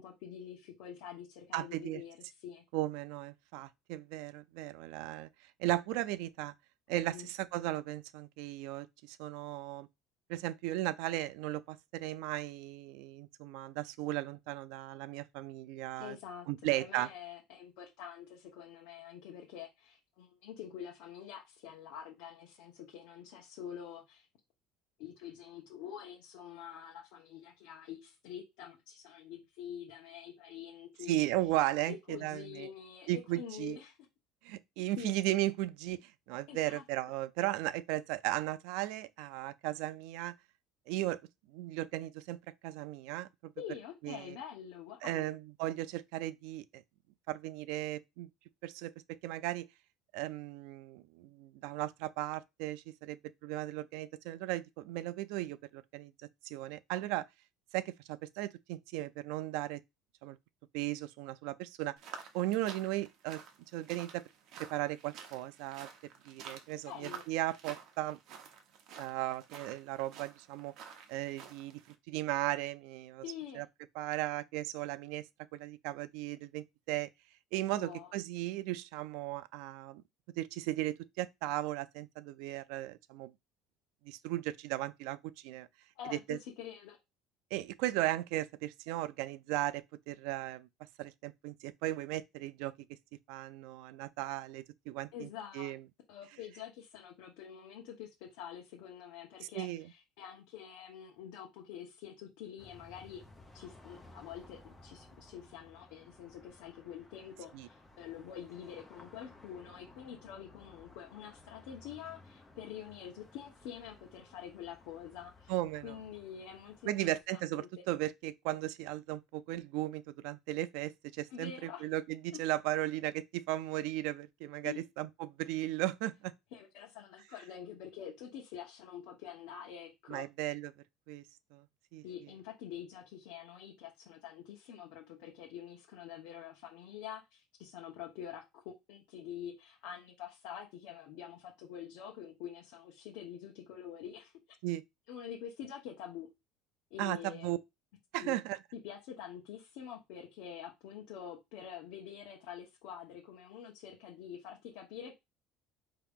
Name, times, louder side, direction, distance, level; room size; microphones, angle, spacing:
voice 1, 0.0-2.6 7.1-7.3 16.0-24.3 25.0-31.2 31.9-34.0 35.0-35.2 36.5-36.8 43.6-45.3 66.5-66.6 66.8-67.2 73.2-73.6 77.8-78.1 86.0-87.0 95.1-95.7 96.1-103.2 103.5-115.5 115.8-117.1 117.6-117.7 121.3-121.9 124.6-124.8 126.5-130.3 132.0-138.6 138.9-144.3 145.1-146.3 146.9-147.6 148.2-148.4 148.7-155.1, left 9 dB, 75° left, 0.9 m, -46 dB
voice 2, 1.5-2.0 2.7-6.5 6.9-9.9 10.3-16.2 16.5-17.1 31.1-32.7 33.1-33.8 34.4-40.3 40.9-41.2 41.5-42.4 42.6-43.5 44.0-44.4 45.0-46.8 47.3-48.3 48.6-49.7 50.1-56.1 56.4-57.3 57.7-59.8 60.2-60.4 60.7-62.0 62.3-63.4 63.7-64.2 64.7-65.9 66.3-68.2 69.0-70.7 71.1-71.8 72.1-73.2 73.5-73.7 74.0-75.2 75.5-77.1 77.5-80.0 80.4-83.3 84.0-85.7 86.1-86.4 87.5-90.7 91.0-92.7 93.3-95.3 95.5-95.8 99.5-99.8 107.5-107.7 115.5-115.9 116.9-126.3 130.1-130.7 131.1-131.2 131.5-131.6 131.9-132.0 144.6-144.8 147.0-147.6 148.1-148.6, right 16 dB, 75° right, 0.3 m, -36 dB
sound 1, 62.0-71.9, right 7 dB, 50° right, 0.8 m, -51 dB
sound 2, 102.6-117.2, left 2 dB, 5° left, 0.7 m, -58 dB
4.8 x 2.9 x 3.5 m
cardioid pair, 175°, 0 cm